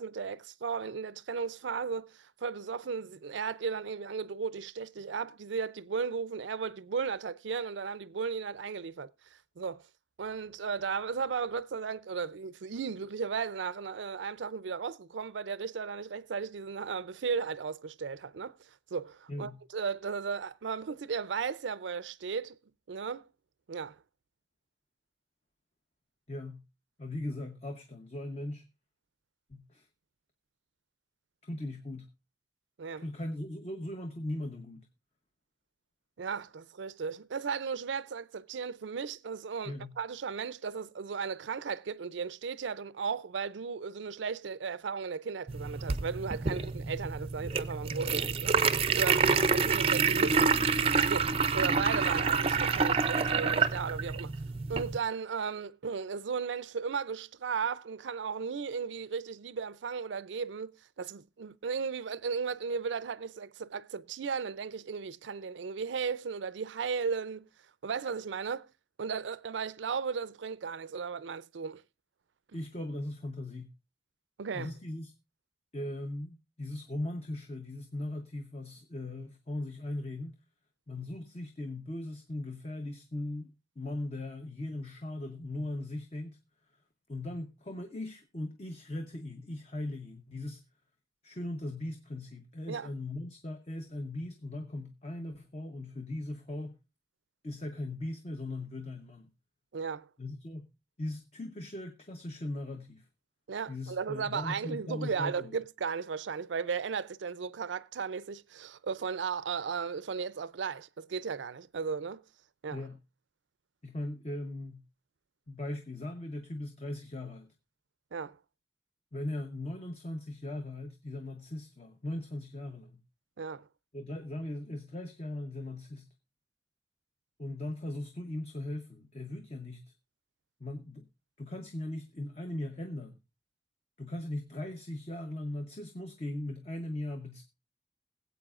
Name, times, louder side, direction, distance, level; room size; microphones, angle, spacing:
voice 1, 0.0-9.8 10.2-18.5 18.9-22.6 22.9-23.3 23.7-24.0 32.8-33.0 36.2-50.6 51.1-54.3 54.7-67.5 67.8-68.7 69.0-71.8 74.4-74.7 92.7-92.9 99.7-100.1 103.5-112.2 112.6-112.8 118.1-118.4 123.4-123.7, right 5 dB, 90° right, 0.5 m, -35 dB
voice 2, 19.3-19.6 26.3-26.6 27.0-28.7 29.5-29.9 31.4-32.1 33.0-34.9 39.6-40.0 49.2-49.4 72.5-73.7 74.5-75.1 75.7-80.4 80.9-86.4 87.1-90.6 91.2-96.8 97.4-99.3 100.2-100.7 101.0-103.1 103.7-105.5 112.7-113.0 113.8-114.9 115.5-117.5 119.1-123.0 123.9-126.1 127.4-129.9 130.6-131.1 131.4-133.2 134.0-137.4, left 1 dB, 35° left, 0.9 m, -39 dB
sound 1, 45.5-55.0, right 5 dB, 30° right, 0.5 m, -28 dB
21.5 x 8.1 x 2.4 m
head